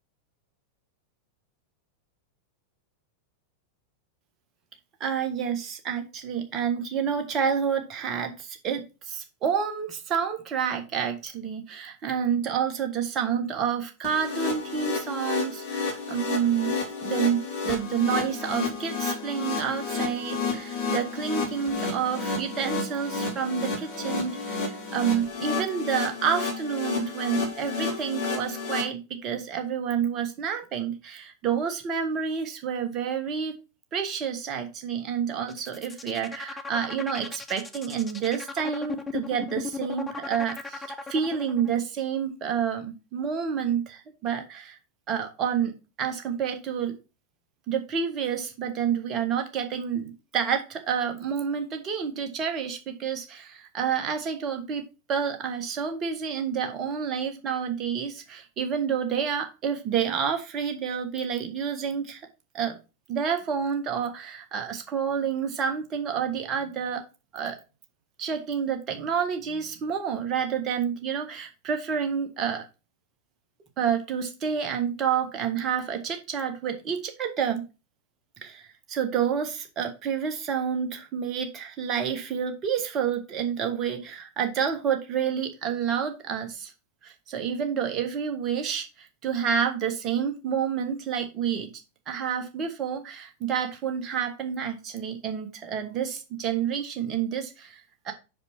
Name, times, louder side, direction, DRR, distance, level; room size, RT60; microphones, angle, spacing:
voice 1, 5.0-16.7 17.0-33.5 33.9-44.8 45.1-47.0 47.7-54.8 55.1-62.2 62.5-62.8 63.1-67.0 67.3-67.6 68.2-72.6 73.8-77.6 78.4-86.7 87.0-91.7 92.1-97.8 98.0-98.1, right 7 dB, 30° right, 5 dB, 1.4 m, -29 dB
sound 1, 14.0-28.8, left 4 dB, 40° left, 2.6 m, -31 dB
sound 2, 35.4-41.7, left 4 dB, 10° left, 0.7 m, -36 dB
5.7 x 5.1 x 4.5 m, 0.30 s
figure-of-eight pair, 90°, 0 cm